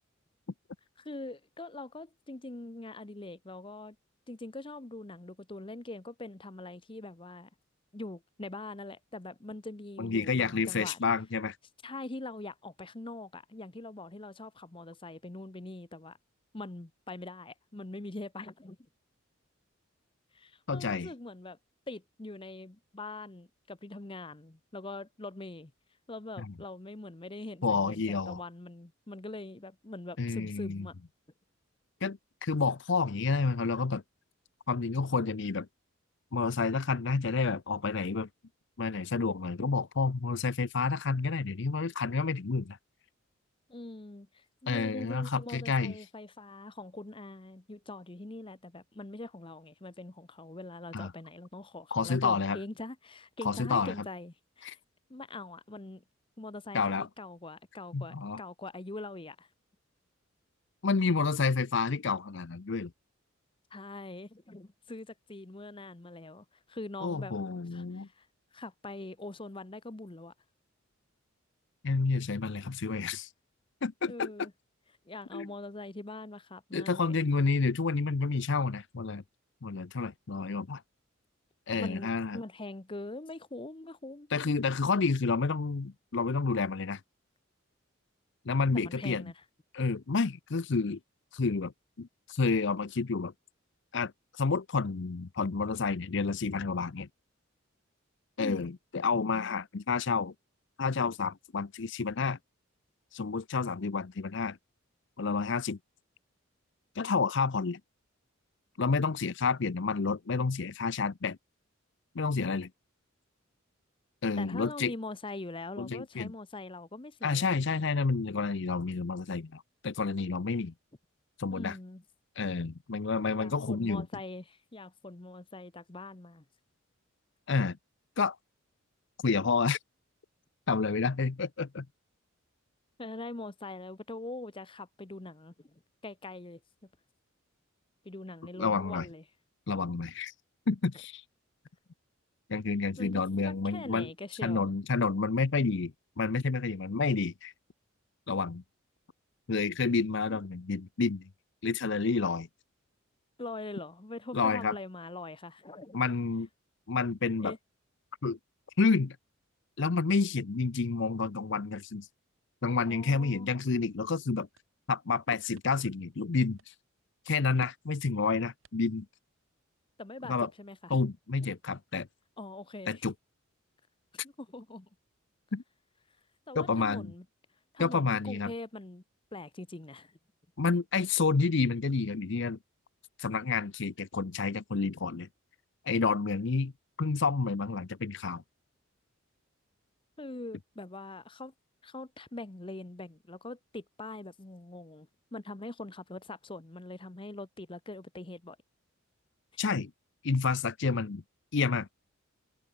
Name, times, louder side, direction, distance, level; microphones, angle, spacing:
voice 1, 1.0-4.0 4.3-7.5 7.9-11.0 11.8-16.2 16.5-18.8 20.3-21.6 21.9-25.7 26.1-30.9 43.7-54.8 55.1-56.0 56.4-59.5 63.7-67.3 67.7-68.3 68.5-70.3 74.1-74.5 75.1-77.2 81.7-84.5 88.7-89.4 98.4-98.7 114.4-117.8 121.5-122.0 123.3-126.4 133.0-136.6 138.0-139.2 143.0-144.7 150.3-150.4 153.4-156.0 157.4-157.6 162.9-163.8 170.0-171.0 171.4-171.6 172.4-173.0 174.2-174.9 176.5-177.2 177.7-179.0 179.3-180.2 190.2-191.5 191.8-198.6, left 2 dB, 25° left, 0.8 m, -43 dB
voice 2, 10.0-11.6 20.7-21.1 26.4-26.5 27.6-28.4 30.2-30.9 32.0-34.0 34.7-35.7 36.3-38.3 38.8-42.8 44.7-45.9 50.9-51.1 51.9-52.6 53.4-53.9 54.6-54.7 56.7-57.1 57.9-58.4 60.8-62.9 67.0-68.1 71.8-73.3 73.8-74.3 75.3-75.5 76.7-79.2 79.6-80.8 81.7-82.4 84.3-87.0 88.5-89.3 89.7-91.0 91.3-91.7 92.0-93.3 93.9-94.1 94.4-97.1 98.4-100.3 100.8-102.4 103.1-104.6 105.2-105.8 107.0-107.8 108.8-111.4 112.1-112.7 114.2-114.9 115.8-116.3 117.2-120.7 121.4-121.8 122.4-124.1 127.5-127.8 128.2-128.4 129.2-129.8 130.7-131.9 138.6-139.1 139.7-140.3 140.7-141.2 142.5-144.1 144.4-147.5 148.3-148.6 149.5-151.3 151.6-152.5 154.3-154.8 155.9-156.5 156.9-157.5 158.2-158.4 158.8-159.2 159.8-162.1 162.6-164.5 164.9-166.7 167.3-169.1 170.2-170.5 170.9-172.1 172.9-173.1 175.5-175.6 176.6-177.1 177.8-178.5 180.6-182.6 183.2-185.3 185.9-186.7 187.0-188.4 199.6-199.9 200.2-201.2 201.5-201.9, left 4 dB, 60° left, 0.6 m, -29 dB
sound 1, 163.4-170.9, right 2 dB, 85° right, 5.4 m, -62 dB
head